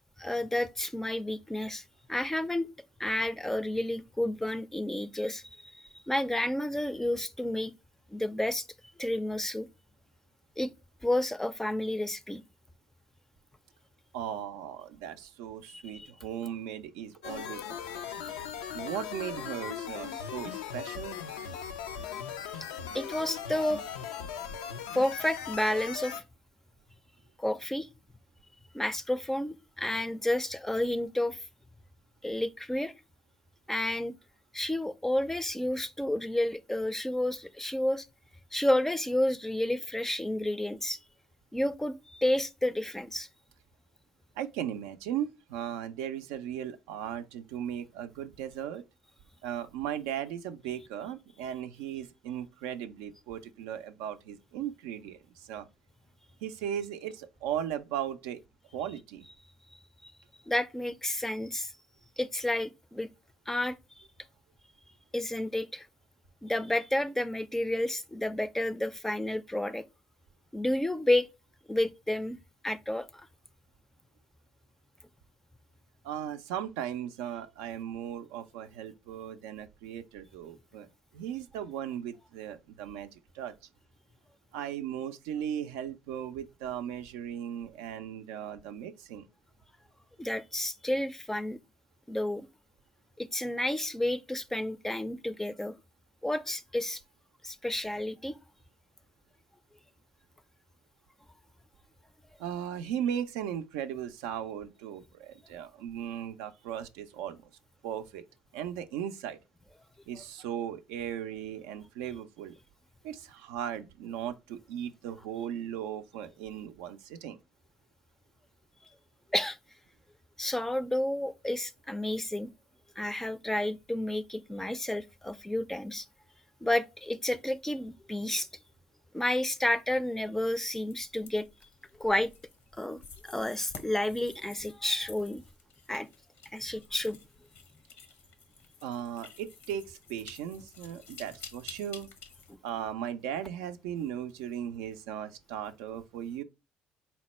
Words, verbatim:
Uh, that's my weakness. I haven't had a really good one in ages. My grandmother used to make the best tiramisu. It was a family recipe. Oh, that's so sweet. Homemade is always the best. What made hers uh, so special? It was the perfect balance of coffee, mascarpone, and just a hint of liqueur. And she always used to really uh, she was she was she always used really fresh ingredients. You could taste the difference. I can imagine. Uh, there is a real art to make a good dessert. Uh, my dad is a baker and he is incredibly particular about his ingredients. Uh, he says it's all about uh, quality. That makes sense. It's like with art, isn't it? The better the materials, the better the final product. Do you bake with them at all? Uh, sometimes uh, I am more of a helper than a creator, though. Uh, He's the one with the, the magic touch. I mostly help uh, with the measuring and uh, the mixing. That's still fun, though. It's a nice way to spend time together. What's his specialty? Uh, he makes an incredible sourdough bread. Uh, mm, the crust is almost perfect, and the inside is so airy and flavorful. It's hard not to eat the whole loaf uh, in one sitting. Sourdough is amazing. I have tried to make it myself a few times, but it's a tricky beast. My starter never seems to get quite uh, as lively as it showing at as it should. Uh, it takes patience, uh, that's for sure. Uh, my dad has been nurturing his uh, starter for years.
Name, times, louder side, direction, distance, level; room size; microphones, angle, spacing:
voice 1, 0.2-1.8 2.1-2.7 3.0-7.7 8.1-8.7 9.0-9.7 10.6-10.7 11.0-12.4 15.7-16.1 18.3-18.4 22.9-23.8 24.9-26.2 27.4-27.9 28.7-31.4 32.2-32.9 33.7-34.1 34.5-38.1 38.5-41.0 41.5-43.3 60.0-60.1 60.5-61.7 62.2-63.1 63.5-64.0 65.1-65.9 66.4-69.9 70.5-71.3 71.7-72.4 72.6-73.3 90.2-91.6 92.1-92.5 93.2-95.7 96.2-97.0 97.4-98.4 119.3-119.6 120.4-122.5 123.0-126.1 126.6-128.5 129.1-131.4 132.0-132.3 132.8-135.4 135.9-136.1 136.5-137.2, left 1 dB, 10° left, 0.4 m, -31 dB
voice 2, 14.1-18.1 18.7-21.2 44.4-48.8 49.4-55.7 56.4-58.4 58.7-59.3 76.0-83.5 84.5-89.3 102.4-107.5 107.8-108.2 108.5-109.4 110.1-112.5 113.0-117.4 138.8-142.1 142.6-146.4, right 10 dB, 85° right, 0.3 m, -37 dB
sound 1, 17.2-26.2, left 8 dB, 90° left, 0.4 m, -39 dB
Small rattling sounds - Christmas ornaments, 130.5-142.5, left 6 dB, 75° left, 0.7 m, -51 dB
4.2 x 2.1 x 4.1 m
hypercardioid pair, 65°, 4 cm